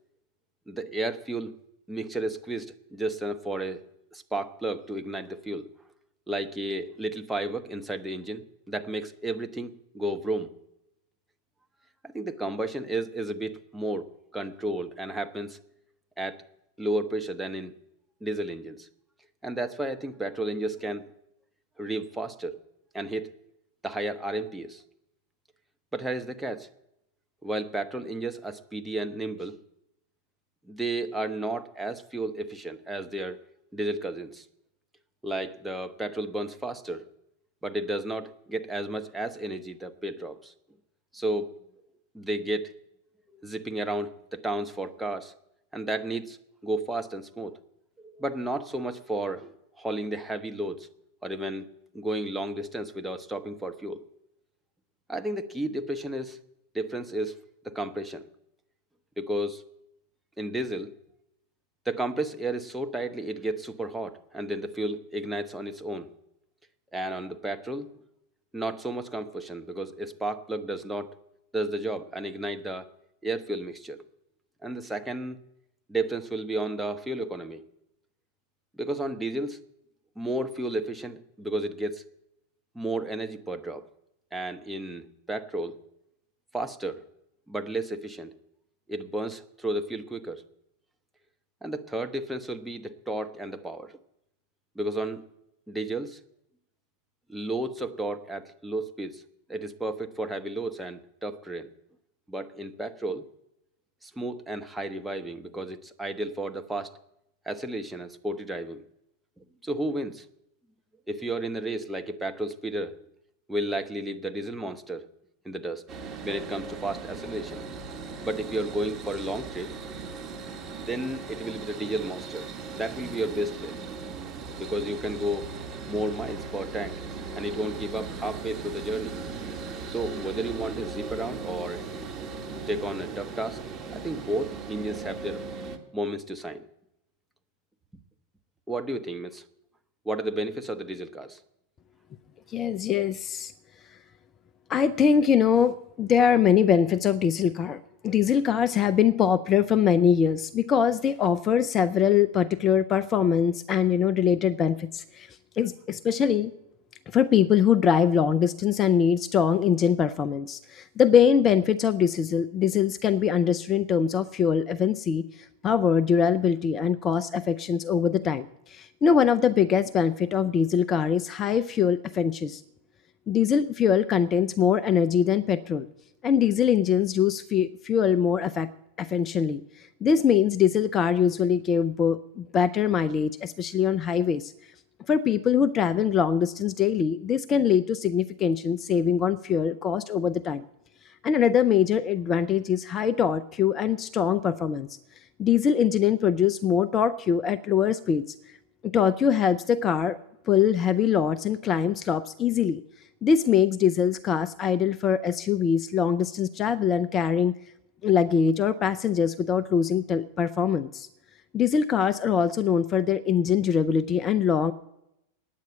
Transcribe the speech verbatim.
The air fuel mixture is squeezed just enough for a spark plug to ignite the fuel, like a little firework inside the engine that makes everything go vroom. I think the combustion is, is a bit more controlled and happens at lower pressure than in diesel engines. And that's why I think petrol engines can rev faster and hit the higher R M P S. But here is the catch. While petrol engines are speedy and nimble, they are not as fuel efficient as their diesel cousins. Like the petrol burns faster, but it does not get as much as energy the pay drops. So they get zipping around the towns for cars, and that needs go fast and smooth, but not so much for hauling the heavy loads or even going long distance without stopping for fuel. I think the key depression is difference is the compression because in diesel the compressed air is so tightly it gets super hot and then the fuel ignites on its own. And on the petrol, not so much combustion because a spark plug does not does the job and ignite the air fuel mixture. And the second difference will be on the fuel economy because on diesels more fuel efficient because it gets more energy per drop, and in petrol faster but less efficient, it burns through the fuel quicker. And the third difference will be the torque and the power because on diesels loads of torque at low speeds, it is perfect for heavy loads and tough terrain. But in petrol, smooth and high reviving because it's ideal for the fast acceleration and sporty driving. So who wins? If you are in a race like a petrol speeder will likely leave the diesel monster in the dust when it comes to fast acceleration. But if you are going for a long trip, then it will be the diesel monster. That will be your best bet because you can go more miles per tank and it won't give up halfway through the journey. So whether you want to zip around or take on a tough task, I think both engines have their moments to shine. What do you think, Miss? What are the benefits of the diesel cars? Yes, yes. I think, you know, there are many benefits of diesel car. Diesel cars have been popular for many years because they offer several particular performance and, you know, related benefits, es- especially for people who drive long distance and need strong engine performance. The main benefits of diesel, diesels can be understood in terms of fuel efficiency, power, durability, and cost effectiveness over the time. You know, one of the biggest benefit of diesel car is high fuel efficiency. Diesel fuel contains more energy than petrol, and diesel engines use fu- fuel more effect- efficiently. This means diesel car usually give bo- better mileage, especially on highways. For people who travel long distance daily, this can lead to significant saving on fuel cost over the time. And another major advantage is high torque and strong performance. Diesel engine produce more torque at lower speeds. Torque helps the car pull heavy loads and climb slopes easily. This makes diesel cars ideal for S U Vs, long distance travel, and carrying luggage or passengers without losing tel- performance. Diesel cars are also known for their engine durability and long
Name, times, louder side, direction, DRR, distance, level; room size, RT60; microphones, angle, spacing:
voice 1, 0.7-1.5 1.9-3.8 4.1-5.7 6.3-10.5 12.0-15.6 16.2-16.4 16.8-17.7 18.2-18.9 19.4-21.1 21.8-22.6 22.9-23.3 23.8-24.8 25.9-26.7 27.4-29.6 30.7-33.4 33.7-34.5 35.2-37.0 37.6-40.5 41.1-41.6 42.1-42.7 43.3-45.3 45.7-46.4 46.6-47.5 48.1-50.9 51.2-51.7 51.9-54.0 55.1-56.4 56.7-57.4 57.6-58.3 59.2-59.6 60.4-60.9 61.8-66.1 66.9-67.9 68.5-71.1 71.5-72.9 73.2-74.0 74.6-75.4 75.9-77.6 78.8-79.6 80.2-82.0 82.7-83.9 84.3-85.8 86.5-87.0 87.5-88.3 88.9-90.4 91.6-94.0 94.7-95.2 95.7-96.2 97.3-99.2 99.5-101.7 102.3-103.3 104.0-106.9 107.5-108.8 109.4-110.2 111.1-113.0 113.5-115.1 115.4-115.8 116.2-117.6 118.2-119.7 120.9-122.4 122.7-123.8 124.6-125.5 125.9-127.0 127.3-129.2 129.9-131.8 132.7-133.6 133.9-135.5 135.9-136.6 138.7-139.5 140.0-141.4, right 1 dB, 5° right, 5 dB, 0.9 m, -32 dB
sound 1, 115.9-135.8, right 4 dB, 25° right, 1.7 m, -38 dB
voice 2, 142.5-143.5 144.7-156.5 157.1-172.6 173.3-175.9 176.2-178.7 179.0-184.5 185.1-190.6 191.1-195.0 195.4-198.2 198.8-200.2 200.5-202.8 203.2-207.5 208.0-211.1 211.5-214.7, left 8 dB, 25° left, 13 dB, 0.5 m, -23 dB
9.2 x 8.3 x 8.9 m, 0.82 s
figure-of-eight pair, 90°, 0 cm